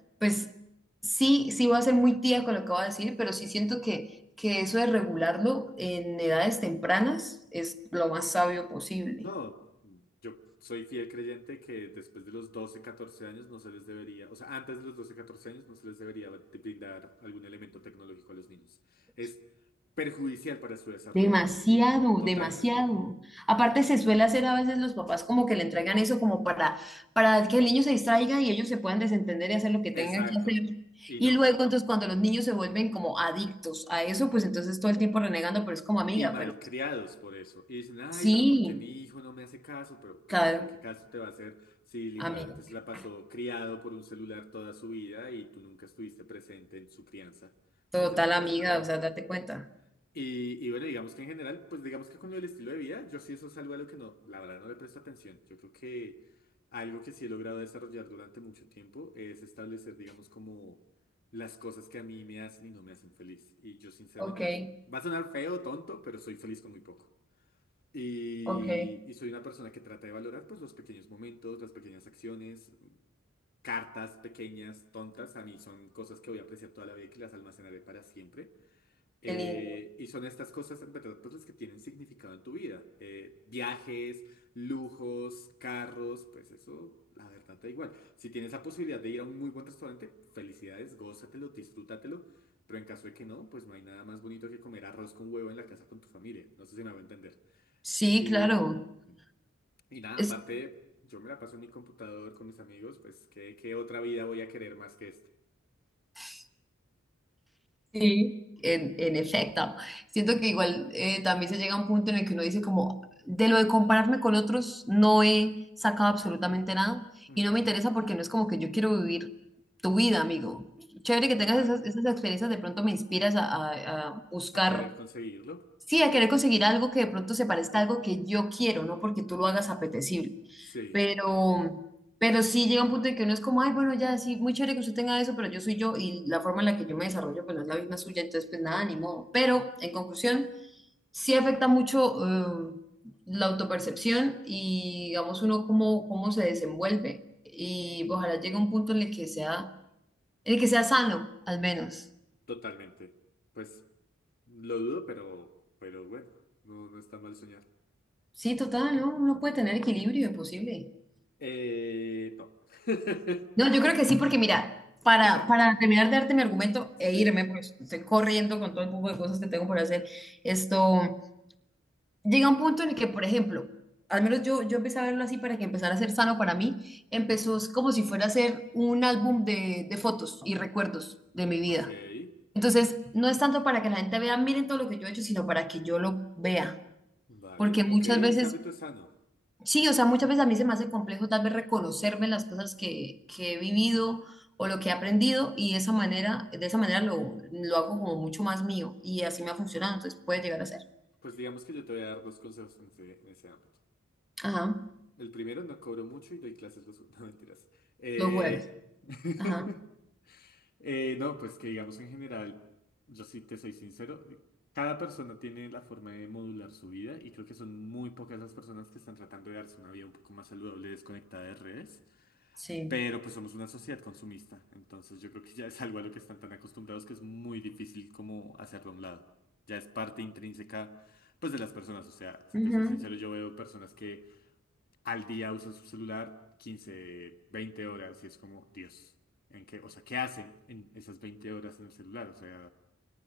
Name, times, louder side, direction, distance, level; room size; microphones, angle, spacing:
voice 1, 1.0-4.1 4.4-9.3 21.1-30.7 31.0-36.5 38.2-38.8 40.3-40.7 42.2-42.5 47.9-49.6 64.2-64.7 68.5-68.9 79.3-79.6 97.8-98.8 100.2-100.3 106.2-106.4 107.9-113.0 113.2-117.0 117.4-119.3 119.8-124.9 125.9-131.8 132.2-140.5 141.1-142.8 143.0-147.2 147.5-149.7 150.5-152.0 158.4-160.9 163.6-164.7 165.0-171.2 172.2-173.7 174.1-181.9 182.6-186.8 187.6-188.5 189.6-194.3 194.6-200.8 204.4-204.8 208.2-208.6 209.4-209.6 222.6-222.9 232.5-233.1, equal, ahead, 1.2 m, -27 dB
voice 2, 9.2-9.6 9.8-18.7 19.2-19.4 20.0-21.3 21.7-21.8 22.2-22.7 29.9-30.6 31.1-31.4 36.2-40.4 40.8-47.5 48.0-48.9 50.1-56.2 56.7-60.8 61.3-64.5 64.9-67.1 67.9-72.9 73.6-78.5 79.2-84.2 84.5-92.2 92.7-97.3 98.1-98.6 99.1-99.2 99.9-100.7 101.0-105.2 117.3-117.8 121.4-121.7 124.5-125.6 130.7-131.0 152.5-153.1 153.5-153.8 154.5-155.5 155.8-156.3 156.6-157.6 161.4-163.5 163.9-164.0 165.3-165.5 167.1-167.3 181.7-182.3 187.3-189.1 201.2-203.6 205.2-207.6 208.0-208.6 209.0-209.8 210.3-212.6 213.1-214.4 214.7-222.0 222.5-222.6 222.9-229.2 229.7-234.2 235.0-236.3 236.6-239.1 239.5-242.7, left 2 dB, 45° left, 1.5 m, -41 dB
28.0 x 25.5 x 6.6 m
head